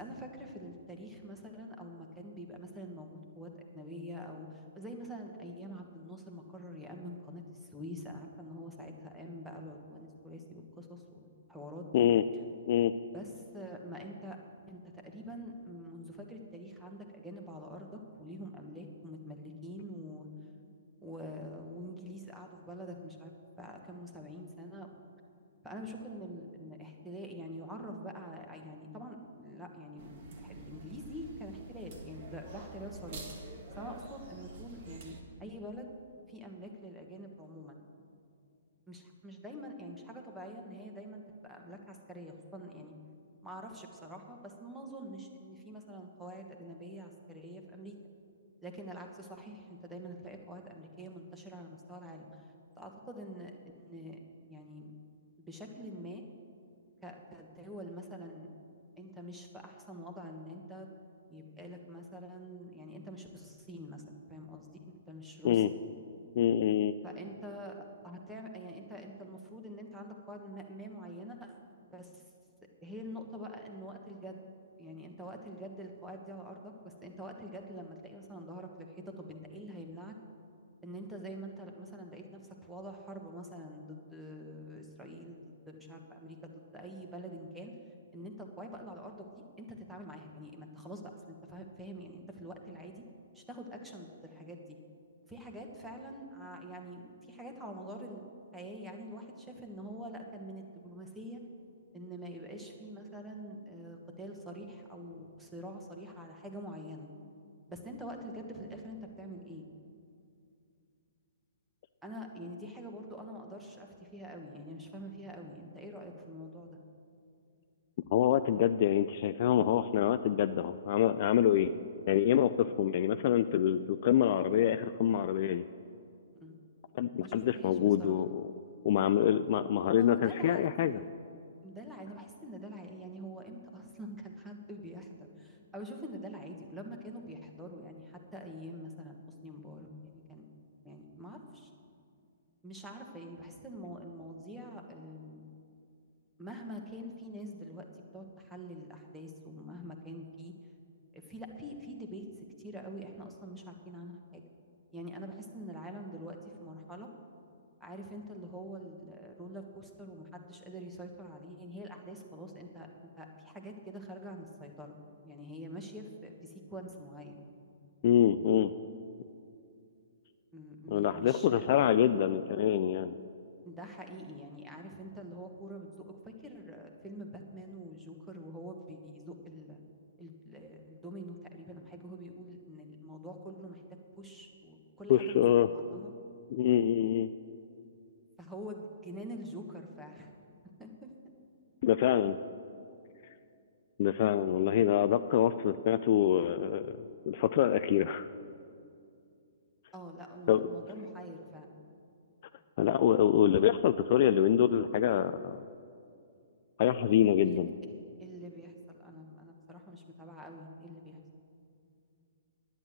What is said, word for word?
أنا فاكرة في التاريخ مثلًا أو أمّا كان بيبقى مثلًا موجود قوات أجنبية أو زي مثلًا أيام عبد الناصر ما قرر يأمِّم قناة السويس، أنا عارفة إن هو ساعتها قام بقى العدوان الثلاثي بالقصص والحوارات دي. إمم، إمم. بس ما أنت أنت تقريبًا منذ فجر التاريخ عندك أجانب على أرضك وليهم أملاك ومتملكين و و وإنجليز قعدوا في بلدك مش عارفة كام و70 سنة، فأنا باشوف إن ال إن احتلا يعني يُعرّف بقى ع يعني طبعًا لأ، يعني ح الإنجليزي كان احتلال، يعني ده ده احتلال صريح، بس أنا أقصد إن طول يعني أي بلد فيه أملاك للأجانب عمومًا، مش ح مش دايمًا يعني مش حاجة طبيعية إن هي دايمًا تبقى أملاك عسكرية، خصوصًا يعني ما أعرفش بصراحة، بس ما أظنش إن في مثلًا قواعد أجنبية عسكرية في أمريكا. لكن العكس صحيح، أنت دايمًا هتلاقي قواعد أمريكية منتشرة على مستوى العالم، فأعتقد إن إن يعني بشكلٍ ما ك كدول مثلًا أنت مش في أحسن وضع إن أنت يبقى لك مثلًا يعني أنت مش الصين مثلًا، فاهم قصدي؟ أنت مش إمم، روسيا، إمم، إمم. فأنت هتعم يعني أنت أنت المفروض إن أنت عندك قواعد ما ما معيّنة، بس هي النقطة بقى إن وقت الجد، يعني أنت وقت الجد القواعد دي على أرضك، بس أنت وقت الجد لمّا تلاقي مثلًا ضهرك للحيطة، طَب أنت إيه اللي هيمنعك إن أنت زي ما أنت مثلًا لقيت نفسك في وضع حرب مثلًا ضد إسرائيل، ضد مش عارفة أمريكا، ضد أي بلدٍ كان، إن أنت القواعد بقى اللي على أرضك دي أنت تتعامل معاها، يعني ما أنت خلاص بقى أصل أنت فاه فاهم يعني أنت في الوقت العادي مش هتاخد action ضد الحاجات دي، وفي حاجات فعلًا ع يعني في حاجات على مدار الحياة يعني الواحد شاف إن هو لأ، كان من الدبلوماسية إن ما يبقاش في مثلًا آآ قتال صريح أو صراع صريح على حاجة معيّنة، بس أنت وقت الجد في الآخر أنت بتعمل إيه؟ أنا يعني دي حاجة برضه أنا ما أقدرش أفتي فيها أوي، يعني مش فاهمة فيها أوي، أنت إيه رأيك في الموضوع ده؟ هو وقت الجد يعني أنتِ شايفاهم أهو إحنا وقت الجد أهو، عم عملوا إيه؟ يعني إيه موقفهم؟ يعني مثلًا في ال في القمة العربية آخر قمة عربية دي، إمم، ما حد ما ما حدش شُفتهاش موجود بصراحة. و وما عمل ما ما هارينا ما هو ده كانش فيها أي حاجة. العادي، ده الع أنا باحس إن ده العادي، يعني هو إمتى أصلًا كان حد بيحضر؟ أنا باشوف إن ده العادي، ولمّا كانوا بيحضروا يعني حتى أيام مثلًا حسني مبارك، يعني كان يعني ما أعرفش، مش عارفة يعني باحس إن المو المواضيع آمم مهما كان في ناس دلوقتي بتقعد تحلل الأحداث، ومهما كان في في لأ في في debates كتيرة أوي إحنا أصلًا مش عارفين عنها حاجة، يعني أنا باحس إن العالم دلوقتي في مرحلة عارف أنت اللي هو الroller coaster وما حدش قادر يسيطر عليه، يعني هي الأحداث خلاص أنت أنت في حاجات كده خارجة عن السيطرة، يعني هي ماشية في في sequence معين، إمم، إمم. م م الأحداث مش متسارعة جدًا كمان يعني. ده حقيقي، يعني عارف أنت اللي هو كورة بتزُقّك، فاكر فيلم باتمان وجوكر وهو بيزُق ال ال الدومينو تقريبًا أو حاجة وهو بيقول إن الموضوع كُلّه محتاج push وكل حاجة وش بتزُق آه. بعضها، إمم، إمم، إمم. فهو ج جنان الجوكر فعلًا. ده فعلًا، ده فعلًا والله ده أدق وصف سمعته آآ الفترة الأخيرة. آه، لأ الم طب الموضوع مُحيّر فعلًا. لأ و واللي بيحصل في سوريا اليومين دول حاجة حاجة حزينة إيه ال جدًا. إيه اللي بيحصل؟ أنا أنا بصراحة مش متابعة أوي، إيه اللي بيحصل؟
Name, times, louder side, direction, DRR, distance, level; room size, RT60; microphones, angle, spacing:
voice 1, 0.0-12.1 13.1-14.4 14.7-20.3 21.0-24.9 25.6-33.3 33.8-35.9 36.3-37.8 38.9-42.9 43.4-47.9 48.6-52.5 52.8-54.2 54.5-54.9 55.4-56.2 57.0-58.5 59.0-60.9 61.3-65.6 67.0-71.6 71.8-72.2 72.8-74.4 74.8-80.1 80.8-87.7 88.1-93.0 93.3-94.6 95.3-101.4 101.9-107.1 107.7-109.7 112.0-116.8 126.3-126.6 127.2-128.2 129.9-131.1 131.6-139.2 139.4-140.5 140.8-141.7 142.6-145.5 146.4-150.5 151.1-152.2 152.6-154.4 154.9-157.1 157.8-164.9 165.2-167.4 170.5-171.8 173.6-179.8 180.2-183.8 184.2-186.1 188.4-190.3 190.8-191.1 199.9-201.7 207.4-207.6 208.2-211.2, equal, 5° right, 1 dB, 1.5 m, -46 dB
sound 1, 30.0-35.2, right 2 dB, 45° right, 2.0 m, -47 dB
voice 2, 66.4-66.9 118.1-121.7 122.1-125.7 126.9-128.4 128.8-131.0 168.0-168.7 170.9-173.1 185.1-185.7 186.5-187.3 191.8-192.4 194.0-198.3 200.5-200.6 202.8-205.6 206.8-207.7, left 10 dB, 45° left, 12 dB, 0.3 m, -26 dB
10.5 x 9.7 x 7.6 m, 2.5 s
figure-of-eight pair, 120°, 0 cm